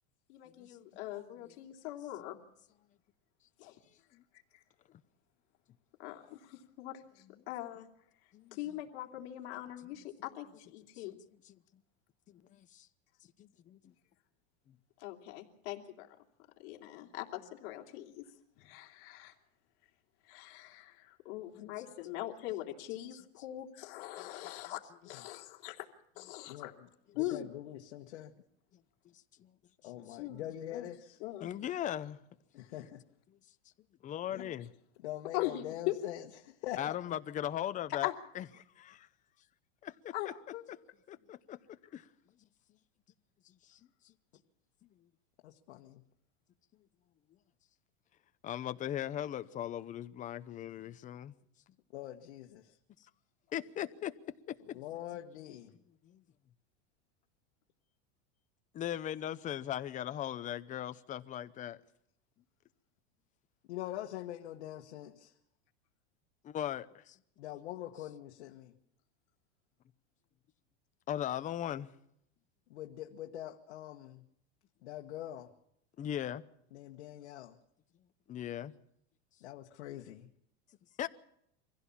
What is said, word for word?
Are you making you uh, grilled cheese, sir? Um, what? Uh, can you make one for me in my honor? You should. I think you should eat two. Okay, thank you, girl. Uh, you know, I fucks with grilled cheese. Ooh, nice and melted with a cheese pull. What? Is that Google Center? Oh my, God, you had it? Yeah. Lordy. Don't make no damn sense. Adam about to get a hold of that. That's funny. I'm about to hear her lips all over this blind community soon. Lord Jesus. Lord D. It didn't make no sense how he got a hold of that girl, stuff like that. You know, that ain't make no damn sense. What? That one recording you sent me. Oh, the other one? With the, with that um that girl. Yeah. Named Danielle. Yeah. That was crazy.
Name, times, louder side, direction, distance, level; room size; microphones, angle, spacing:
voice 1, 0.3-2.4 3.6-3.7 4.5-4.6 6.0-7.9 8.5-11.2 15.0-16.1 16.6-18.3 18.6-19.3 20.2-25.9 26.2-26.7 27.1-27.5 30.2-30.4 30.7-30.9 31.2-31.5 35.3-36.0 38.0-38.1 40.1-40.6, left 15 dB, 55° left, 3.0 m, -41 dB
voice 2, 8.3-8.8 10.9-11.2 11.5-11.6 12.3-12.9 13.4-13.5 21.5-21.7 24.2-24.3 29.4-29.5 30.2-30.3 31.4-32.2 34.0-34.7 36.8-38.5 38.8-39.1 39.8-40.3 41.1-41.6 41.9-42.0 43.5-43.8 44.0-44.1 48.4-51.3 53.5-54.1 54.5-54.8 56.0-56.2 58.7-61.8 66.4-67.2 71.1-71.9 76.0-76.4 78.3-78.7 81.0-81.1, left 11 dB, 25° left, 0.7 m, -39 dB
voice 3, 26.5-26.9 27.1-28.3 29.8-31.2 32.5-33.0 34.3-34.5 35.0-36.9 45.4-46.0 51.9-52.8 54.7-55.7 63.7-65.3 67.4-68.7 72.7-74.2 74.8-75.5 76.7-77.6 79.4-80.3, left 13 dB, 75° left, 1.5 m, -44 dB
24.5 x 16.0 x 7.3 m
supercardioid pair, 145°, 34 cm